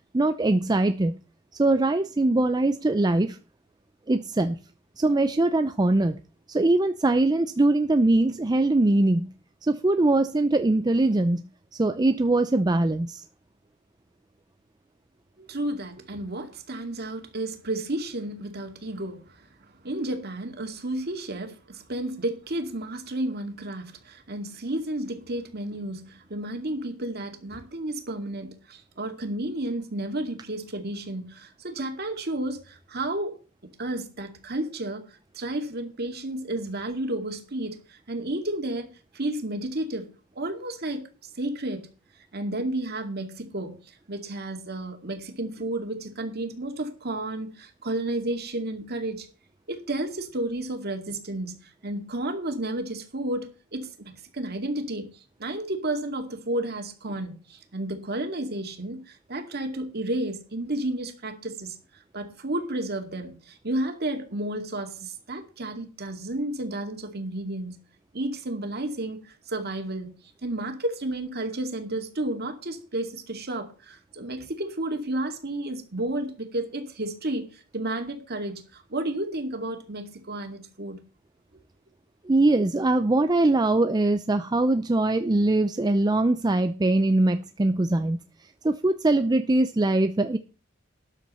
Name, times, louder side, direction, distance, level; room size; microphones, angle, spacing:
voice 1, 0.1-1.2 1.6-3.4 4.1-4.6 5.0-6.2 6.5-9.3 9.6-11.4 11.7-13.2 82.2-88.2 88.6-90.4, right 2 dB, 20° right, 0.5 m, -22 dB
voice 2, 15.4-19.5 19.8-33.4 33.8-41.1 41.4-41.9 42.3-49.3 49.7-61.8 62.1-67.8 68.1-70.1 70.4-81.0, right 1 dB, 50° right, 2.2 m, -32 dB
13.0 x 9.1 x 4.3 m
head